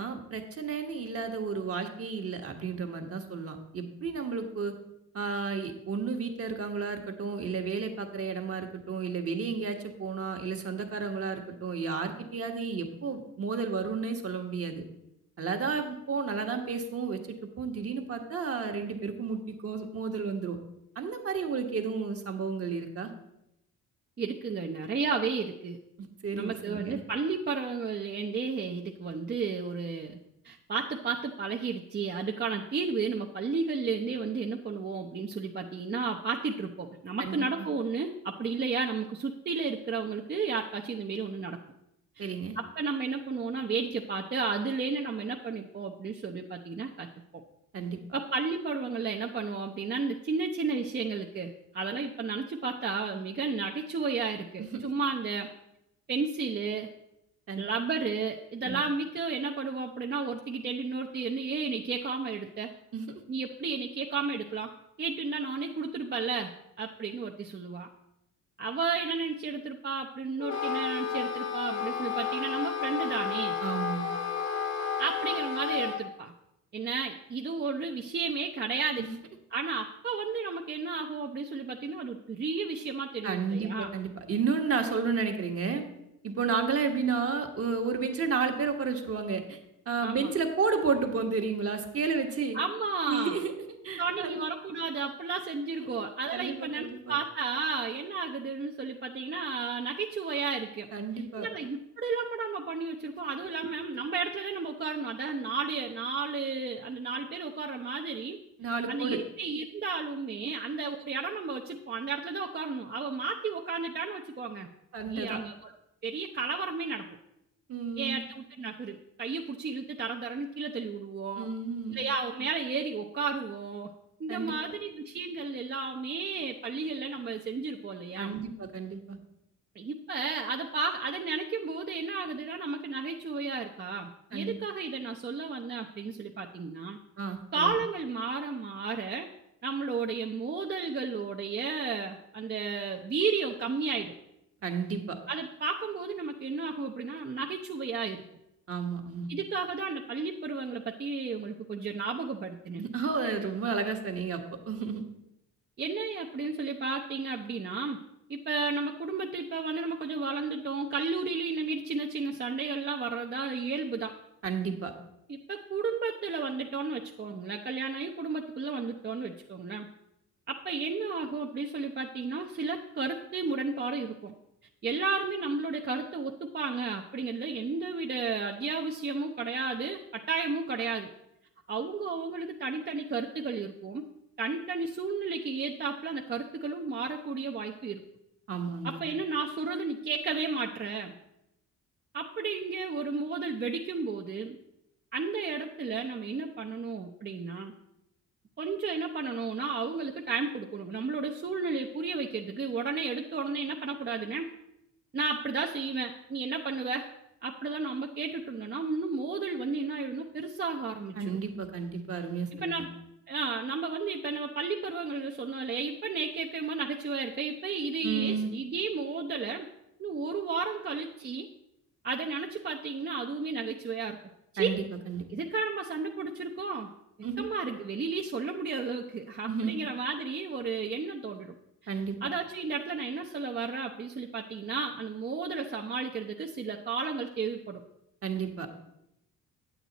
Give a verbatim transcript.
ஆ பிரச்சனைன்னு இல்லாத ஒரு வாழ்க்கையே இல்ல அப்படின்ற மாரி தான் சொல்லலாம். எப்படி நம்மளுக்கு ஆ ஒண்ணு வீட்ல இருக்கவங்களா இருக்கட்டும், இல்ல வேலை பார்க்குற இடமா இருக்கட்டும், இல்ல வெளிய எங்கேயாச்சும் போனா, இல்ல சொந்தக்காரங்களா இருக்கட்டும், யார்கிட்டயாவது எப்போ மோதல் வரும்னே சொல்ல முடியாது. நல்லா தான் இருப்போம், நல்லா தான் பேசுவோம், வச்சுட்டுருப்போம். திடீர்னு பார்த்தா ரெண்டு பேருக்கும் முட்டிக்கும், மோதல் வந்துரும். அந்த மாரி உங்களுக்கு எதுவும் சம்பவங்கள் இருக்கா? இருக்குங்க. நெறையாவே இருக்கு. சரிங்க, நமக்கு சரிங்க. வந்து பள்ளி பருவங்கள்லேருந்தே இதுக்கு வந்து ஒரு பார்த்து பார்த்து பழகிடுச்சு. அதுக்கான தீர்வு நம்ம பள்ளிகள்லேருந்தே வந்து என்ன பண்ணுவோம் அப்படின்னு சொல்லி பார்த்தீங்கன்னா, பார்த்துட்டுருப்போம். நமக்கு கண்டிப்பா. நடக்கும் ஒண்ணு, அப்படி இல்லையா நமக்கு சுத்தில இருக்கிறவங்களுக்கு யாருக்காச்சும் இந்த மாரி ஒண்ணு நடக்கும். சரிங்க. அப்ப நம்ம என்ன பண்ணுவோம்னா, வேடிக்கை பார்த்து அதுலேருந்து நம்ம என்ன பண்ணிப்போம் அப்படின்னு சொல்லி பார்த்தீங்கன்னா, கத்துப்போம். கண்டிப்பா. இப்ப பள்ளி பருவங்கள்ல என்ன பண்ணுவோம் அப்படின்னா, இந்த சின்ன சின்ன விஷயங்களுக்கு அதெல்லாம் இப்ப நெனச்சு பார்த்தா மிக நகைச்சுவையா இருக்கு. சும்மா அந்த பென்சிலு, கண்டிப்பா. ரப்பரு இதெல்லாம் கண்டிப்பா. மிக்க என்ன பண்ணுவோம் அப்படின்னா, ஒருத்திக்கிட்டேருந்து இன்னொருத்தி வந்து, "ஏன் என்னை கேட்காம எடுத்த? நீ எப்படி என்னை கேட்காம எடுக்கலாம்? கேட்டிருந்தா நானே குடுத்துருப்பேன்ல." அப்படின்னு ஒருத்தி சொல்லுவா. அவ என்ன நெனச்சு எடுத்திருப்பா அப்படின்னு இன்னொருத்தி என்ன நெனச்சு எடுத்திருப்பா அப்படின்னு சொல்லி பார்த்தீங்கன்னா, நம்ம ஃப்ரெண்டு தானே ஆமா. அப்படிங்கிற மாதிரி எடுத்திருப்பா. என்ன இது ஒரு விஷயமே கிடையாது. ஆனா, அப்ப வந்து நமக்கு என்ன ஆகும் அப்படின்னு சொல்லி பார்த்தீங்கன்னா, அது ஒரு பெரிய விஷயமா தெரியும் இல்லையா? கண்டிப்பா, கண்டிப்பா. இன்னொன்னு நான் சொல்லணும்னு நெனைக்கிறேங்க. இப்போ நாங்கலாம் எப்படின்னா, ஒ ஒரு பெஞ்ச்ல நாலு பேர உட்கார வச்சுருவாங்க. அ ஆமா. பெஞ்ச்ல கோடு போட்டுப்போம் தெரியுங்களா? ஸ்கேல வச்சு. ஆமா. "சாமி நீ வரக்கூடாது." அப்படிலாம் செஞ்சிருக்கோம். அதெல்லாம் இப்ப கண்டிப்பா, நெனச்சு கண்டிப்பா. பார்த்தா என்ன ஆகுதுன்னு சொல்லி பார்த்தீங்கன்னா, நகைச்சுவையா இருக்கு. கண்டிப்பா. என்னடா இப்படிலாமா நம்ம பண்ணி வச்சிருக்கோம். அதுவும் இல்லாம நம்ம இடத்துல தான் நம்ம உட்காரணும். அதான் நாலு நாலு அந்த நாலு பேர் உட்கார்ற மாதிரி நாலு அந்த கோடு. இருக்கை இருந்தாலுமே, அந்த ஒரு இடம் நம்ம வச்சிருப்போம். அந்த இடத்துல தான் உட்காரணும். அவ மாத்தி உட்காந்துட்டான்னு வச்சுக்கோங்க, நீ அங்க அங்க ஒரு பெரிய கலவரமே நடக்கும். "என் ம். இடத்த விட்டு நகரு." கைய புடிச்சு இழுத்து தர தரன்னு கீழ தள்ளி விடுவோம். ம். இல்லையா, அவ மேல ஏறி உட்காருவோம். இந்த கண்டிப்பா. மாதிரி விஷயங்கள் எல்லாமே பள்ளிகள்ல நம்ம செஞ்சிருப்போம் இல்லையா? கண்டிப்பா, கண்டிப்பா. இப்ப அத பா அத நினைக்கும்போது என்ன ஆகுதுன்னா, நமக்கு நகைச்சுவையா இருக்கா? கண்டிப்பா. எதுக்காக இத நான் சொல்ல வந்தேன் அப்படின்னு சொல்லி பார்த்தீங்கன்னா, ஆ சொல்லுங்க. காலங்கள் மாற மாற நம்மளுடைய மோதல்களுடைய அந்த வீரியம் கம்மியாயிடும். கண்டிப்பா. அத பார்க்கும்போது நமக்கு என்ன ஆகும் அப்படின்னா, நகைச்சுவையா இருக்கும். ஆமா, ஆமா. இதுக்காக தான் அந்த பள்ளி பருவங்கள பத்தி உங்களுக்கு கொஞ்சம் ஞாபகப்படுத்தினேன். ஓ! ரொம்ப அழகா சொன்னீங்க அப்போ. என்ன அப்படின்னு சொல்லி பார்த்தீங்க அப்படின்னா, இப்ப நம்ம குடும்பத்து இப்ப வந்து நம்ம கொஞ்சம் வளர்ந்துட்டோம். கல்லூரியிலும் இந்த மாரி சின்ன சின்ன சண்டைகள்லாம் வர்றதா இயல்பு தான். கண்டிப்பா. இப்ப குடும்பத்துல வந்துட்டோம்னு வச்சுக்கோங்களேன். கல்யாணம் ஆகி குடும்பத்துக்குள்ள வந்துட்டோம்னு வச்சுக்கோங்களேன். அப்ப என்ன ஆகும் அப்படின்னு சொல்லி பார்த்தீங்கன்னா, சில கருத்து முரண்பாடு இருக்கும். எல்லாருமே நம்மளுடைய கருத்த ஒத்துப்பாங்க அப்படிங்கிறதுல எந்தவித அத்தியாவசியமும் கிடையாது, கட்டாயமும் கிடையாது. அவங்க அவங்களுக்கு தனித்தனி கருத்துக்கள் இருக்கும். தனித்தனி சூழ்நிலைக்கு ஏத்தாப்புல அந்த கருத்துக்களும் மாறக்கூடிய வாய்ப்பு இருக்கும். ஆமாங்க. அப்ப என்ன நான் சொல்றத நீ கேட்கவே மாட்ற. அப்படிங்க ஒரு மோதல் வெடிக்கும்போது, அந்த இடத்துல நம்ம என்ன பண்ணணும் அப்படின்னா, கொஞ்சம் என்ன பண்ணணும்னா, அவங்களுக்கு டைம் குடுக்கணும். நம்மளோட சூழ்நிலைய புரிய வைக்கிறதுக்கு உடனே எடுத்த உடனே என்ன பண்ணக்கூடாதுங்க, நான் அப்படிதான் செய்வேன். நீ என்ன பண்ணுவ? அப்படிதான் நம்ம கேட்டுட்டு இருந்தோம்னா, இன்னும் மோதல் வந்து என்ன ஆயிடும்னா பெருசாக ஆரம்பிச்சுரும். கண்டிப்பா, கண்டிப்பா. அருமையா இப்ப நான் சொன்னீங்க. ஆ நம்ம வந்து இப்ப நம்ம பள்ளி பருவங்கள்ல சொன்னோம் இல்லையா? இப்ப நே கேட்கும்போது நகைச்சுவையா இருக்கு. இப்ப இது எஸ் ம். இதே மோதல இன்னும் ஒரு வாரம் கழிச்சு, அத நெனச்சு பார்த்தீங்கன்னா, அதுவுமே நகைச்சுவையா இருக்கும். ச்சீ! கண்டிப்பா, கண்டிப்பா. இதுக்கா நம்ம சண்டை பிடிச்சிருக்கோம்? வெக்கமா இருக்கு. வெளியிலயே சொல்ல முடியாத அளவுக்கு. அப்படிங்கிற மாதிரி ஒரு எண்ணம் தோன்றிடும். கண்டிப்பா. அதாச்சும் இந்த இடத்துல நான் என்ன சொல்ல வர்றேன் அப்படின்னு சொல்லி பார்த்தீங்கன்னா, அந்த மோதல சமாளிக்கிறதுக்கு சில காலங்கள் தேவைப்படும். கண்டிப்பா.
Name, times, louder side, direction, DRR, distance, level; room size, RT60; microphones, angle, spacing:
voice 1, 0.0-4.7 5.1-14.8 15.4-20.6 20.9-23.1 26.0-27.0 37.2-37.5 42.2-42.6 47.7-48.0 54.6-54.9 57.5-57.6 58.6-58.8 62.9-63.2 73.6-74.1 79.0-79.1 83.2-85.8 86.2-89.6 89.9-92.6 93.1-93.5 93.8-94.4 95.8-95.9 96.3-97.2 100.9-101.5 108.6-109.2 114.9-115.4 117.7-118.2 121.4-122.0 124.3-124.6 128.2-129.2 134.3-134.6 137.2-137.7 144.6-145.2 148.7-149.3 152.8-155.0 164.4-164.9 188.5-189.0 211.2-212.8 218.0-218.5 224.6-225.3 227.2-227.5 229.5-229.7 231.9-232.2 238.2-238.7, right 5 dB, 50° right, 4 dB, 1.3 m, -32 dB
voice 2, 24.2-25.8 26.3-30.2 30.4-41.6 42.2-47.1 48.1-55.5 56.1-56.9 57.6-62.7 63.3-64.7 65.0-66.5 66.8-67.9 68.6-73.6 75.0-76.3 76.7-79.1 79.5-83.9 90.0-90.3 92.5-93.4 94.0-100.9 101.4-108.4 108.9-114.7 115.1-115.7 116.0-117.1 118.0-121.5 121.9-123.9 124.2-128.4 129.8-137.0 137.5-139.3 139.6-144.1 145.3-148.2 149.3-152.9 155.8-158.0 158.3-164.2 165.3-169.9 170.5-174.3 174.8-181.1 181.7-184.1 184.4-188.0 188.8-191.1 192.1-194.6 195.1-197.7 198.6-204.5 205.1-207.1 207.4-211.4 212.6-212.9 213.3-219.7 220.0-221.5 222.0-224.2 224.5-224.8 225.3-226.9 227.4-231.6 231.8-237.8, right 4 dB, 35° right, 1 dB, 0.7 m, -33 dB
Wind instrument woodwind instrument, 70.4-76.0, left 7 dB, 65° left, 1.3 m, -32 dB
9.0 x 8.0 x 4.0 m, 0.83 s
cardioid pair, 90°, 30 cm